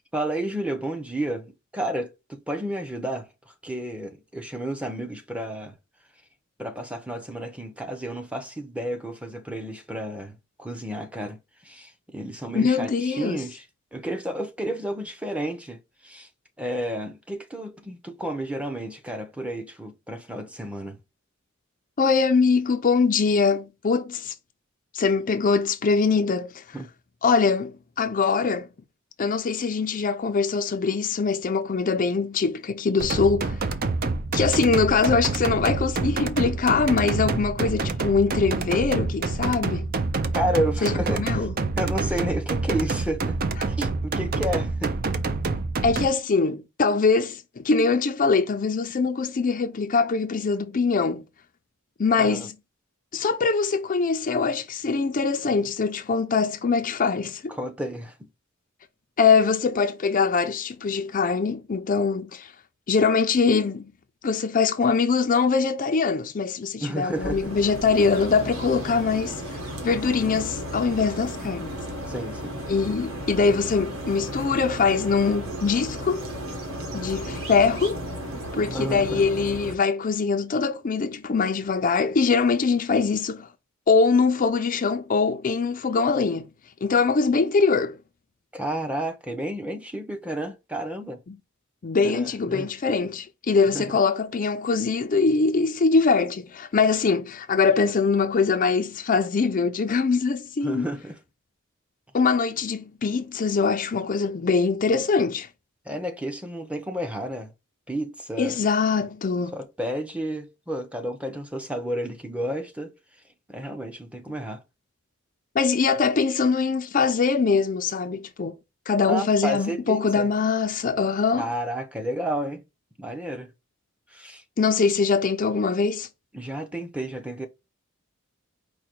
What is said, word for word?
Fala aí, Júlia, bom dia. Cara, tu pode me ajudar? Porque eu chamei uns amigos pra, pra passar final de semana aqui em casa e eu não faço ideia o que eu vou fazer pra eles pra cozinhar, cara. Eles são meio Meu Deus! chatinhos. Eu queria fazer, eu queria fazer algo diferente. É, o que que tu, tu come geralmente, cara, por aí, tipo, pra final de semana? Oi, amigo, bom dia. Putz, você me pegou desprevenida. Olha, agora, eu não sei se a gente já conversou sobre isso, mas tem uma comida bem típica aqui do Sul, que assim, no caso, eu acho que você não vai conseguir replicar, mas alguma coisa tipo um entrevero, quem sabe? Cara, eu, Você já comeu? eu não sei nem o que que é isso. O que que é? É que assim, talvez, que nem eu te falei, talvez você não consiga replicar porque precisa do pinhão. Ah, Mas só para você conhecer, eu acho que seria interessante se eu te contasse como é que faz. conta aí. É, você pode pegar vários tipos de carne, então geralmente você faz com amigos não vegetarianos, mas se você tiver algum amigo vegetariano, dá para colocar mais verdurinhas ao invés das carnes. Sim, sim. E, e daí você mistura, faz num disco de ferro, porque daí Aham. ele vai cozinhando toda a comida, tipo, mais devagar. E geralmente a gente faz isso ou num fogo de chão ou em um fogão a lenha. Então é uma coisa bem interior, Caraca, é bem, bem típica, né? Caramba. bem É. antigo, bem diferente. E daí você coloca pinhão cozido e, e se diverte. Mas assim, agora pensando numa coisa mais fazível, digamos assim, uma noite de pizzas eu acho uma coisa bem interessante. É, né? Que esse não tem como errar, né? Pizza, Exato. só pede, pô, cada um pede um seu sabor ali que gosta. É, realmente, não tem como errar. Mas e até pensando em fazer mesmo, sabe? Tipo, cada um Ah, fazer um fazer pouco da pizza. massa. Aham. Caraca, legal, hein? Maneiro. Não sei se você já tentou alguma vez. Já tentei, já tentei.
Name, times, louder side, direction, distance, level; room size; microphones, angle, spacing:
voice 1, 0.1-5.8 6.6-13.6 13.9-16.3 16.6-21.0 26.7-26.9 37.2-37.4 40.3-41.5 41.8-43.4 43.6-45.0 52.2-52.5 57.5-58.1 66.8-67.5 72.1-72.6 78.7-79.2 88.5-91.2 92.0-92.7 93.7-94.0 100.6-101.2 105.9-107.5 107.9-108.6 109.5-112.9 113.5-114.6 119.1-120.3 121.4-122.6 123.0-123.5 124.1-124.4 126.3-127.5, right 1 dB, 5° right, 0.7 m, -31 dB
voice 2, 12.5-13.4 22.0-24.3 24.9-26.6 27.2-28.7 29.2-33.6 34.3-39.9 40.8-41.5 45.8-51.2 52.0-52.5 53.1-57.6 59.2-62.5 62.9-63.9 64.2-69.6 69.8-71.7 72.7-76.2 76.9-78.0 78.5-83.5 83.9-86.5 86.8-88.0 91.3-91.4 91.8-100.9 102.1-105.5 108.4-109.5 115.5-118.5 118.9-121.5 124.6-126.1, left 4 dB, 40° left, 0.4 m, -23 dB
sound 1, 33.0-46.1, right 3 dB, 45° right, 0.5 m, -27 dB
sound 2, 67.1-79.8, equal, 80° right, 1.3 m, -34 dB
4.9 x 2.2 x 4.3 m
head